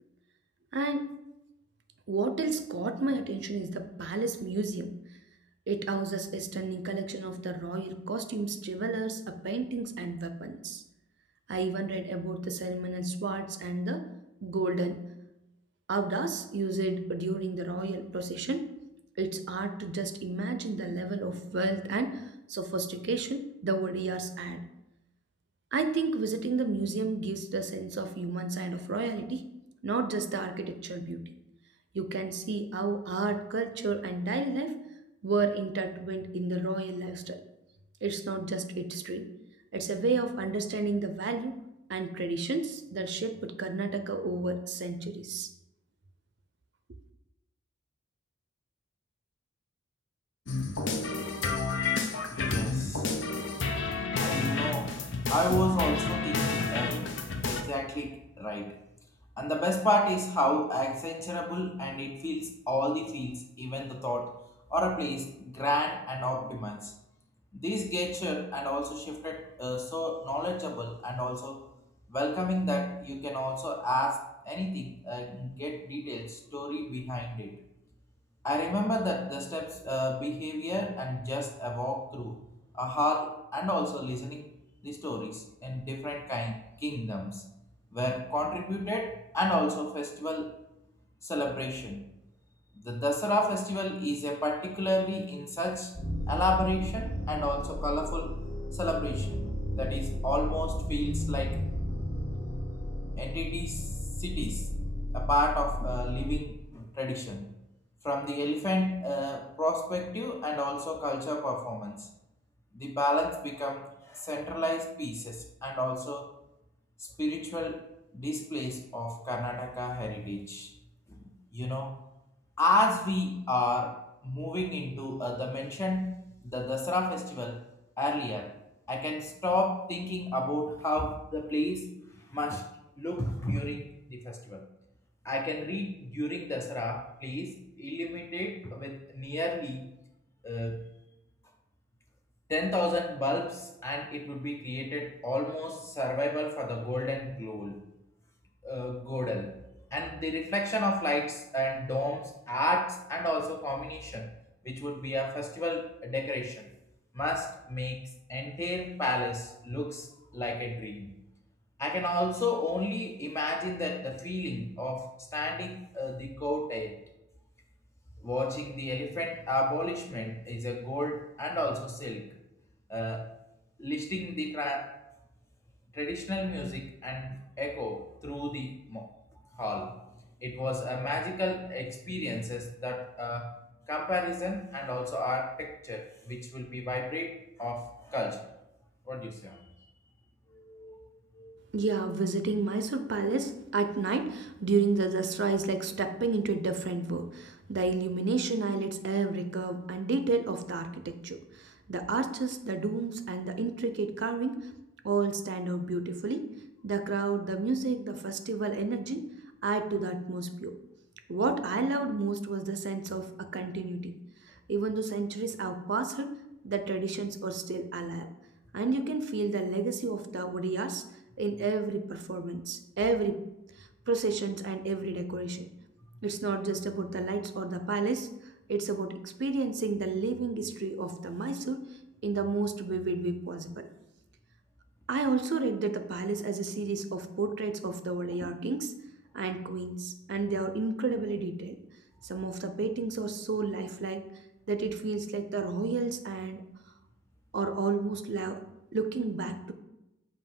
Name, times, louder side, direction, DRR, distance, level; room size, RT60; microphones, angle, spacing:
voice 1, 0.7-1.1 2.1-4.9 5.7-10.8 11.5-14.1 14.4-15.0 15.9-18.7 19.2-22.2 22.5-24.6 25.7-29.5 29.8-31.3 31.9-34.8 35.2-37.4 38.0-39.3 39.7-41.6 41.9-45.5 191.7-204.7 205.0-206.5 206.8-209.3 209.6-210.7 211.3-214.1 214.7-216.4 216.6-218.3 218.7-221.0 221.4-223.4 224.1-225.7 226.2-228.3 228.7-231.9 232.2-233.9 235.1-238.9 239.3-241.8 242.2-244.2 244.7-246.6 247.5-248.6 248.9-249.7, right 3 dB, 65° right, 9 dB, 0.5 m, -31 dB
sound 1, 50.5-57.6, left 4 dB, 70° left, 0.7 m, -30 dB
voice 2, 52.3-53.1 54.2-55.0 55.3-57.1 57.5-58.8 59.4-64.4 64.7-66.9 67.5-71.6 72.1-77.5 78.4-82.4 82.7-84.5 84.8-87.4 87.9-90.5 91.2-92.0 92.8-95.9 96.3-98.4 98.7-99.4 99.7-101.6 103.2-103.9 104.2-104.7 105.1-107.5 108.0-112.1 112.7-116.3 117.0-117.8 118.1-120.7 121.1-121.9 122.6-127.6 128.0-128.5 128.9-131.9 132.3-132.7 133.0-134.6 135.2-139.8 140.4-140.8 142.5-147.8 148.6-149.5 149.9-154.3 154.6-156.6 157.1-158.0 158.3-161.1 161.8-167.0 168.2-172.3 172.9-173.3 173.8-175.0 175.9-179.1 179.5-180.0 180.4-183.5 183.9-188.5 189.1-189.6 190.5-191.0 191.3-191.5 238.4-238.5, left 1 dB, 15° left, 3 dB, 0.4 m, -32 dB
sound 2, 95.9-106.3, equal, 35° left, 1.7 m, -33 dB
7.6 x 2.5 x 5.3 m, 0.90 s
head